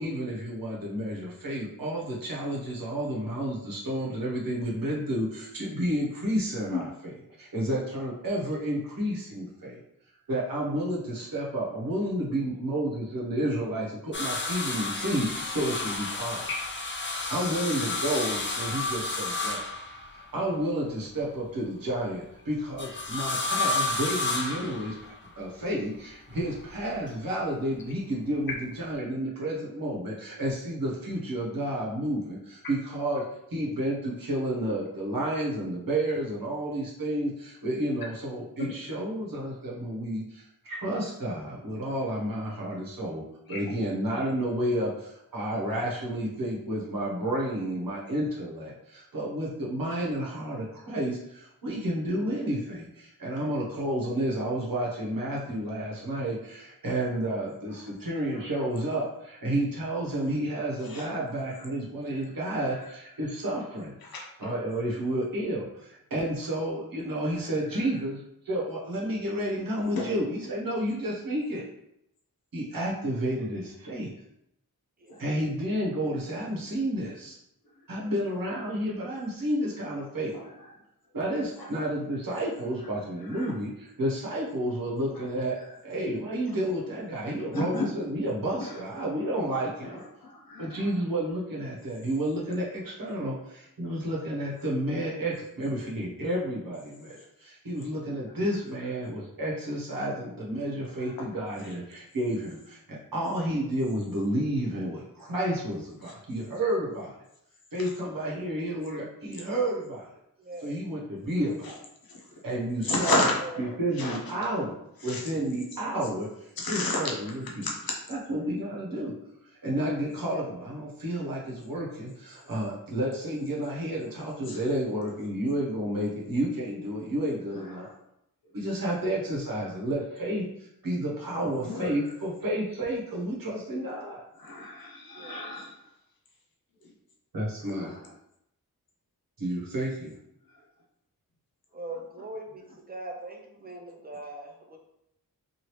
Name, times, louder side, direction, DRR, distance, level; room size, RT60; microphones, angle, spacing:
voice 1, 0.0-9.8 10.3-16.5 17.1-19.7 20.1-71.6 72.5-74.1 75.2-77.4 77.9-80.4 81.1-85.6 85.8-90.0 90.6-107.2 107.7-110.1 110.6-111.8 112.4-113.3 113.6-114.7 115.0-117.7 118.1-119.2 119.4-127.9 128.5-134.2 137.3-138.0 139.4-140.1, right 1 dB, 75° right, -4 dB, 1.0 m, -31 dB
sound 1, 14.1-20.4 22.8-25.3 26.3-27.1 28.5-28.6, left 3 dB, 35° left, 0.5 m, -31 dB
voice 2, 64.0-64.5 70.0-70.1 75.1-75.2 80.3-80.4 83.3-83.5 87.5-87.9 90.2-90.9 106.0-106.1 112.8-113.3 114.0-114.2 115.0-115.2 116.6-117.0 117.6-117.9 124.5-124.6 127.7-127.9 131.7-131.9 134.4-135.7 137.8-138.0, left 2 dB, 85° left, -1 dB, 0.8 m, -31 dB
voice 3, 110.4-110.8 113.4-113.8 135.2-135.5 141.7-144.8, right 2 dB, 25° right, 1 dB, 0.6 m, -41 dB
3.0 x 2.6 x 3.0 m, 0.79 s
wide cardioid pair, 60°, 35 cm